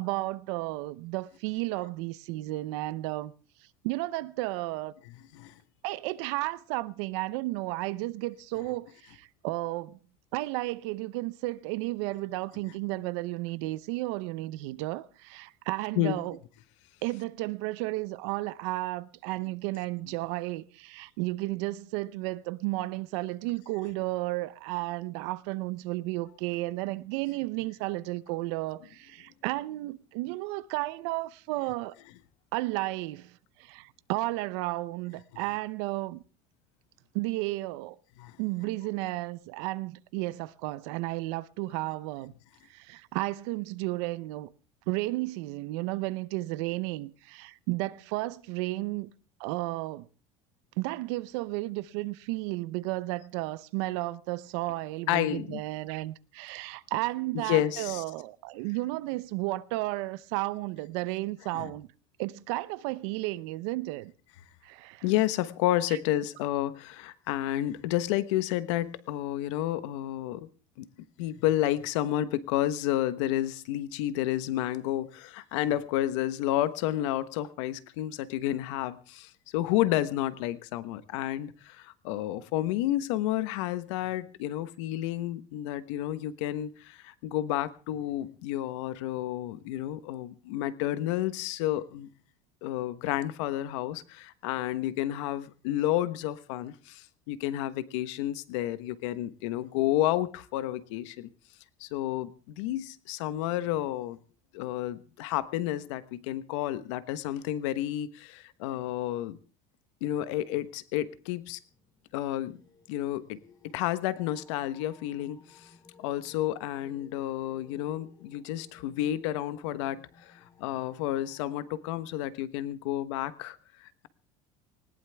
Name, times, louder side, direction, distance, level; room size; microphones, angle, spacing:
voice 1, 0.0-3.3 3.6-4.9 5.8-10.0 10.3-16.4 17.0-31.9 32.5-36.2 37.1-38.0 38.4-42.3 42.7-44.5 44.9-49.1 49.4-50.1 50.8-61.9 62.2-64.1 64.6-65.0 65.9-66.0, right 19 dB, 70° right, 0.7 m, -33 dB
voice 2, 55.1-55.6 57.3-58.0 61.5-61.7 65.0-70.5 70.8-70.9 71.2-92.1 92.6-101.3 101.8-104.2 104.5-109.4 110.0-111.6 112.1-112.6 112.9-113.4 113.7-115.7 116.0-124.1, left 13 dB, 80° left, 1.2 m, -31 dB
sound 1, 111.7-121.9, left 4 dB, 25° left, 2.6 m, -58 dB
19.5 x 18.5 x 3.5 m
cardioid pair, 165°, 15 cm